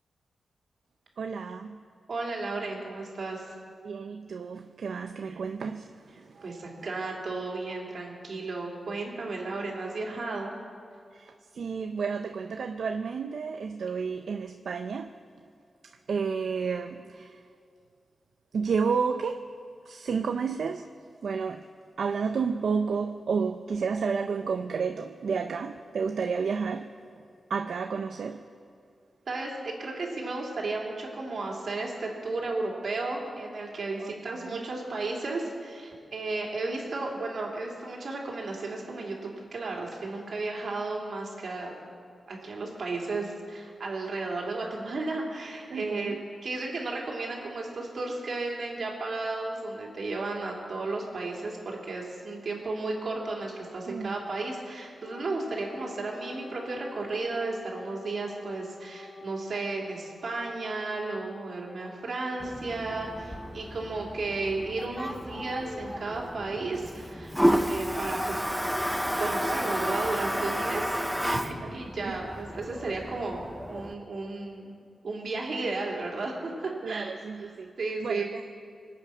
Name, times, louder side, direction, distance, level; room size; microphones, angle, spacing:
voice 1, 1.2-1.8 3.8-6.9 11.1-15.1 15.8-17.4 18.5-19.4 19.9-20.9 21.2-21.6 22.0-26.9 27.5-28.4 34.0-34.5 45.7-46.2 53.9-54.2 71.6-72.2 76.8-77.7 78.0-78.4, right 5 dB, 75° right, 0.6 m, -31 dB
voice 2, 2.1-3.5 6.4-10.5 29.3-41.8 42.3-46.1 46.4-67.3 67.7-68.4 69.2-74.7 75.0-77.1 77.4-77.5 77.8-78.3, right 3 dB, 60° right, 3.3 m, -34 dB
Wind instrument woodwind instrument, 55.1-62.8, left 3 dB, 45° left, 0.8 m, -48 dB
Toilet flush, 62.4-73.9, equal, ahead, 0.8 m, -31 dB
25.0 x 8.6 x 6.1 m
wide cardioid pair, 125°, 0 cm